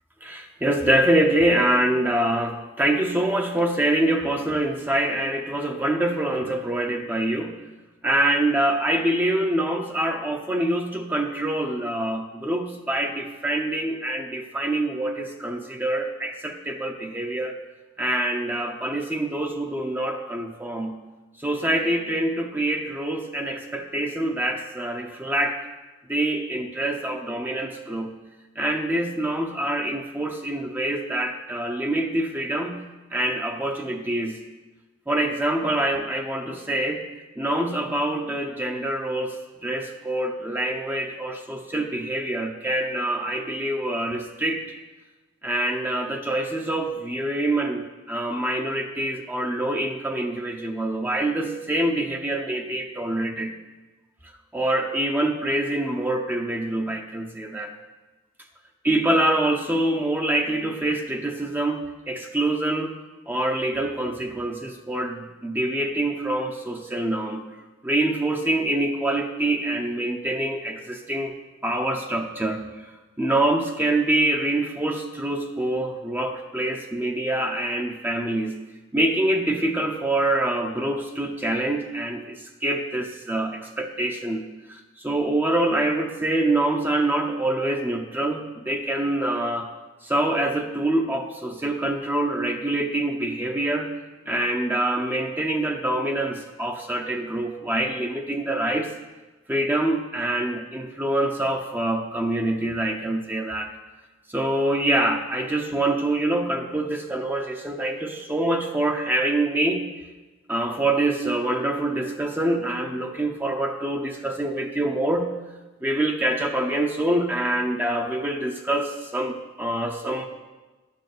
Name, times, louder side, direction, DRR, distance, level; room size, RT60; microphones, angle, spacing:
voice 1, 0.2-7.6 8.0-17.6 18.0-21.0 21.4-25.6 26.1-28.2 28.6-32.8 33.1-34.4 35.1-37.0 37.4-44.6 45.4-53.5 54.5-57.7 58.8-63.0 63.3-67.4 67.8-71.3 71.6-72.9 73.2-78.6 78.9-84.4 84.7-89.7 90.0-93.9 94.3-98.9 99.5-103.7 104.3-109.8 110.5-115.3 115.8-120.3, right 1 dB, 10° right, 3 dB, 0.7 m, -25 dB
11.5 x 6.8 x 6.6 m, 1.2 s
head